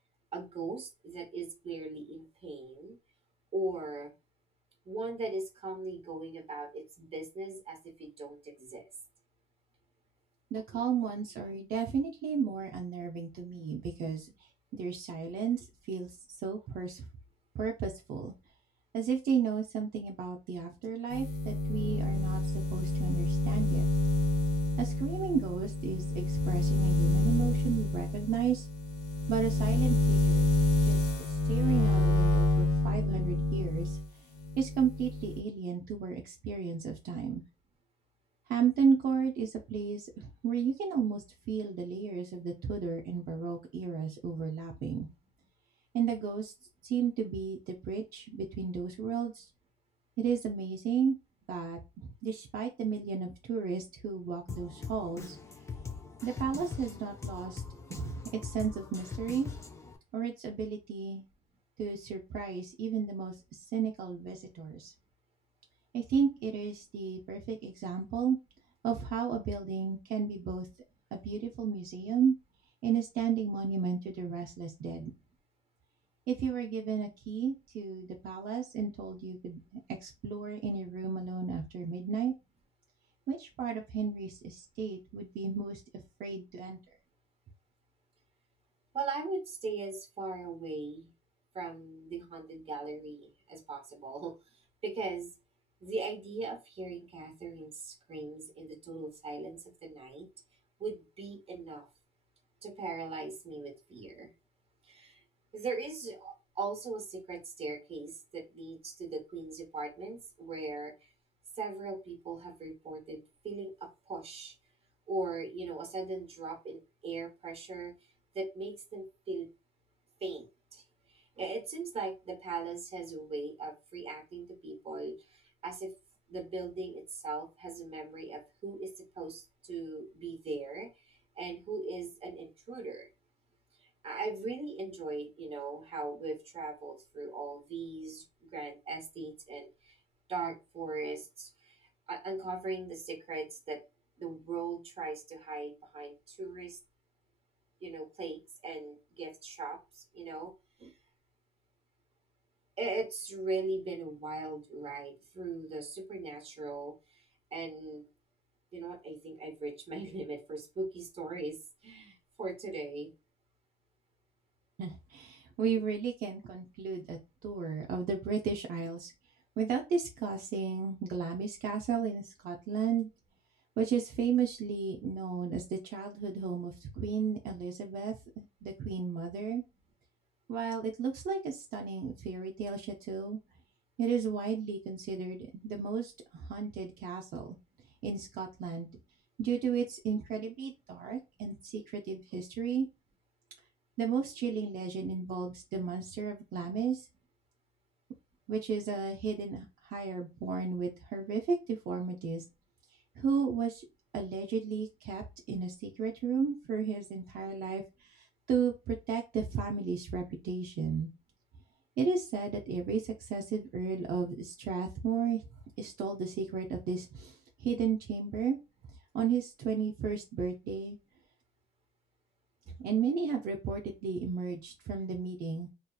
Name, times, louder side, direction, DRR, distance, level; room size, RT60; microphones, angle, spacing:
voice 1, 0.3-3.0 3.5-4.1 4.8-8.8 88.9-91.1 91.5-94.3 94.8-95.3 95.8-100.3 100.8-101.9 102.6-104.3 104.8-105.2 105.5-111.1 111.6-114.5 115.1-117.9 118.3-119.5 120.2-125.9 126.3-128.9 129.1-133.1 133.8-140.0 140.3-143.8 144.2-146.8 147.8-150.5 150.8-150.9 152.8-157.3 157.5-158.0 158.7-161.6 161.8-163.1 222.6-222.8, right 3 dB, 35° right, 3 dB, 0.9 m, -40 dB
voice 2, 10.5-17.1 17.5-18.3 18.9-23.8 24.8-28.7 29.3-34.0 34.6-37.4 38.5-45.1 45.9-46.5 46.8-49.5 50.2-51.2 51.5-55.4 56.2-57.6 57.9-59.5 60.1-61.2 61.8-64.9 65.9-68.4 68.8-70.7 71.1-72.3 72.8-75.1 76.3-79.6 79.9-82.3 83.3-86.8 164.8-169.1 169.6-173.1 173.8-179.6 180.5-183.4 184.0-187.5 188.0-188.9 189.4-192.9 194.0-197.1 198.5-202.4 203.2-203.8 204.1-211.1 212.0-215.4 215.8-218.6 219.1-221.0 222.8-225.7, right 6 dB, 60° right, 2 dB, 0.5 m, -33 dB
sound 1, 21.1-34.1 34.4-35.4, left 2 dB, 75° left, 0.6 m, -28 dB
Drum kit, 54.5-60.0, left 5 dB, 15° left, 0.4 m, -42 dB
2.7 x 2.4 x 2.2 m, 0.27 s
cardioid pair, 110°, 17 cm